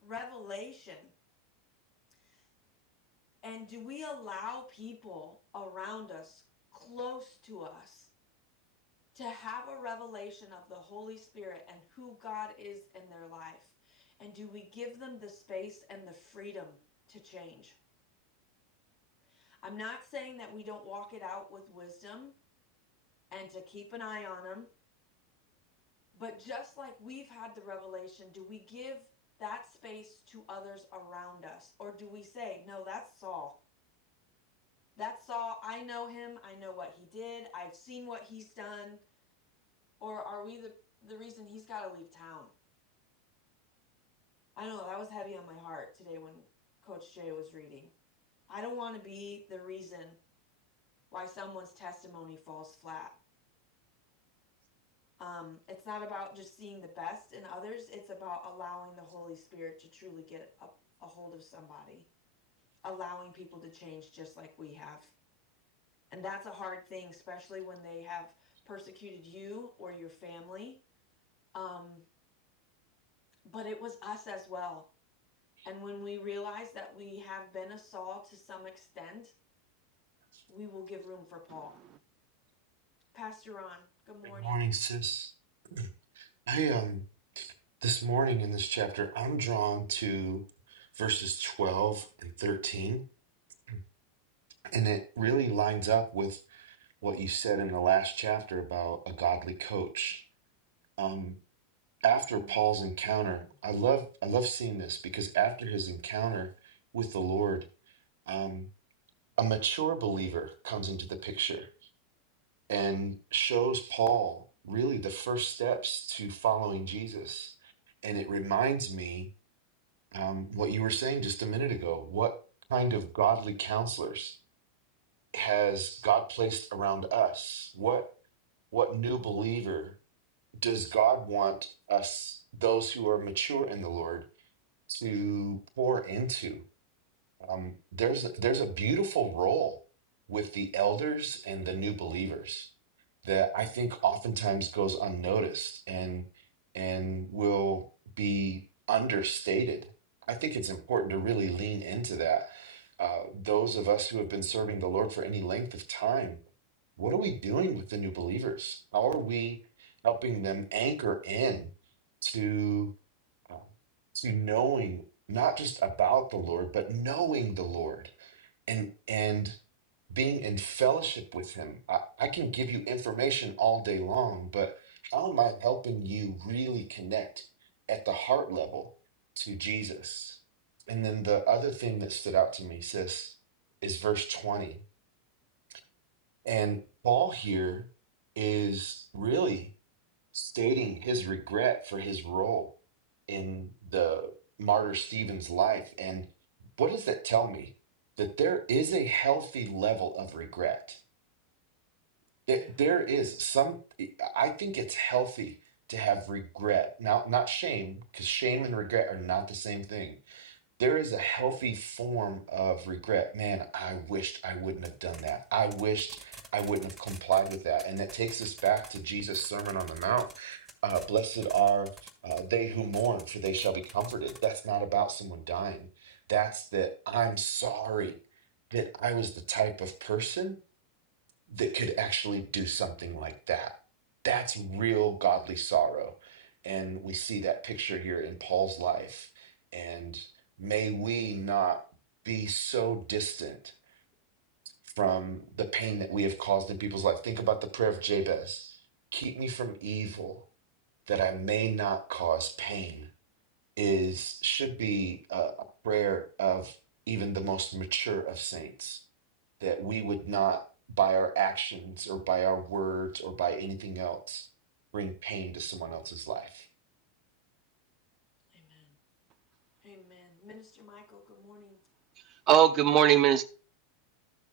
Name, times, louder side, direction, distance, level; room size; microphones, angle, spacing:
voice 1, 0.0-1.1 2.3-2.4 3.4-6.4 6.7-8.1 9.1-16.8 17.1-17.7 19.3-22.4 23.3-24.7 26.1-29.1 29.4-33.5 35.0-39.0 40.0-40.7 41.0-42.5 44.6-46.4 46.8-47.9 48.5-50.2 51.1-53.1 55.2-60.7 61.0-62.0 62.8-65.1 66.1-70.8 71.5-72.0 73.4-74.8 75.6-79.3 80.5-81.8 83.1-84.6 102.3-102.5 138.1-138.2 202.6-202.7 211.4-211.6 235.2-235.4 268.5-268.9 269.8-271.8, left 5 dB, 45° left, 3.6 m, -44 dB
voice 2, 84.2-85.3 85.7-85.9 86.2-87.0 87.3-87.5 87.8-90.4 90.7-93.0 93.7-93.8 94.6-96.7 97.0-100.2 101.0-101.4 102.0-106.5 106.9-107.6 108.3-108.7 109.4-111.7 112.7-117.5 118.0-119.3 120.1-122.3 122.7-124.4 125.3-128.0 128.7-129.9 130.6-134.2 134.9-136.6 137.5-139.8 140.3-142.7 143.2-146.2 146.7-147.8 148.2-148.6 148.9-149.9 150.3-156.4 157.0-161.7 162.2-162.9 163.5-163.6 164.1-165.0 165.3-168.3 168.7-169.6 170.1-177.5 177.9-178.9 179.4-180.4 180.9-183.3 183.8-184.8 186.4-186.8 187.0-187.9 188.4-189.7 190.3-192.7 193.3-194.3 194.6-196.2 196.8-197.7 198.2-201.0 202.5-205.5 205.9-221.9 222.2-228.1 228.7-230.6 231.5-233.7 234.2-240.3 240.6-241.8 242.2-243.6 245.0-248.8 249.1-250.4 251.1-253.1 253.8-255.5 255.8-256.8 257.1-259.0 259.6-260.6 261.0-264.5 264.9-266.7, right 7 dB, 75° right, 1.6 m, -30 dB
sound 1, 214.8-214.9 215.1-215.3 215.7-219.0 219.3-220.4 220.7-222.4 222.9-224.4, right 3 dB, 10° right, 2.1 m, -47 dB
voice 3, 272.5-273.4, right 10 dB, 45° right, 0.9 m, -20 dB
14.0 x 7.0 x 2.4 m
hypercardioid pair, 100°, 0 cm